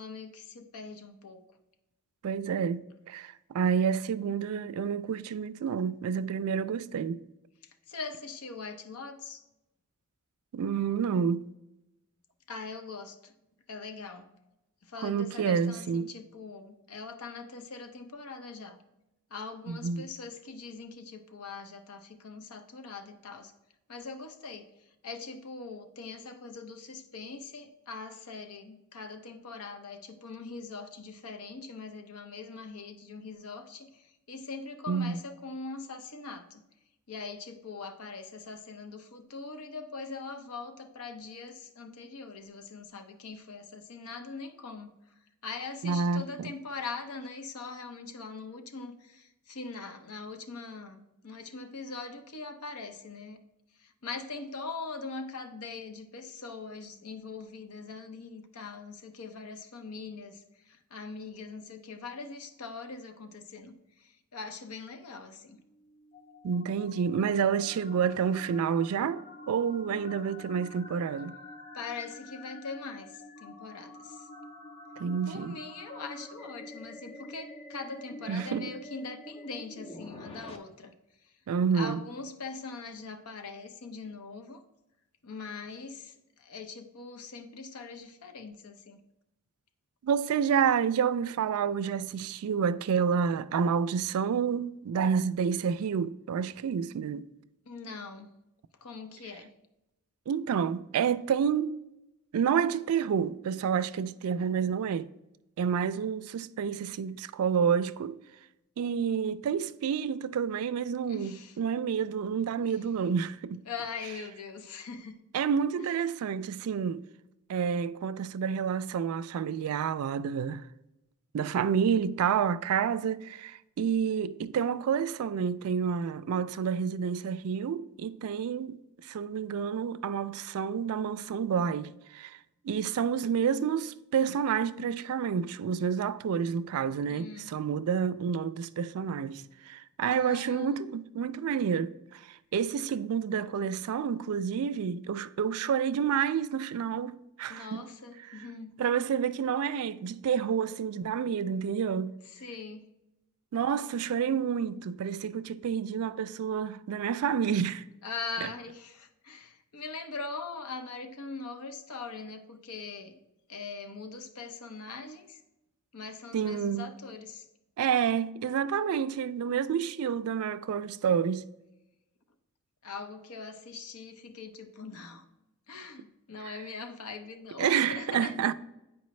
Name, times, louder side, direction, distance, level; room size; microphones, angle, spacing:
voice 1, 0.0-1.4 7.6-9.4 12.5-13.3 13.7-14.3 14.8-18.8 19.3-23.5 23.9-36.6 37.1-45.1 45.4-53.4 53.8-65.6 71.7-74.3 75.3-80.9 81.2-81.3 81.7-84.6 85.2-89.0 97.7-98.3 98.8-99.5 111.1-111.6 113.7-115.2 115.8-115.9 137.1-137.5 140.1-140.9 147.5-148.7 152.2-152.9 158.0-163.2 163.5-165.4 165.9-167.5 172.8-175.3 175.7-178.4, left 4 dB, 80° left, 0.8 m, -42 dB
voice 2, 2.2-7.2 10.5-11.5 15.0-16.1 19.7-20.0 34.9-35.2 45.8-46.5 66.4-71.3 75.0-75.6 78.3-78.7 81.5-82.0 90.0-97.3 100.3-101.8 102.3-105.1 105.6-108.2 108.8-113.6 115.3-117.0 117.5-120.7 121.3-132.4 132.6-147.8 148.8-152.2 153.5-157.8 158.4-158.5 166.3-166.9 167.8-171.5 177.6-178.5, right 7 dB, 70° right, 0.3 m, -29 dB
sound 1, 65.5-80.6, left 2 dB, 25° left, 0.5 m, -48 dB
9.2 x 4.6 x 3.1 m
head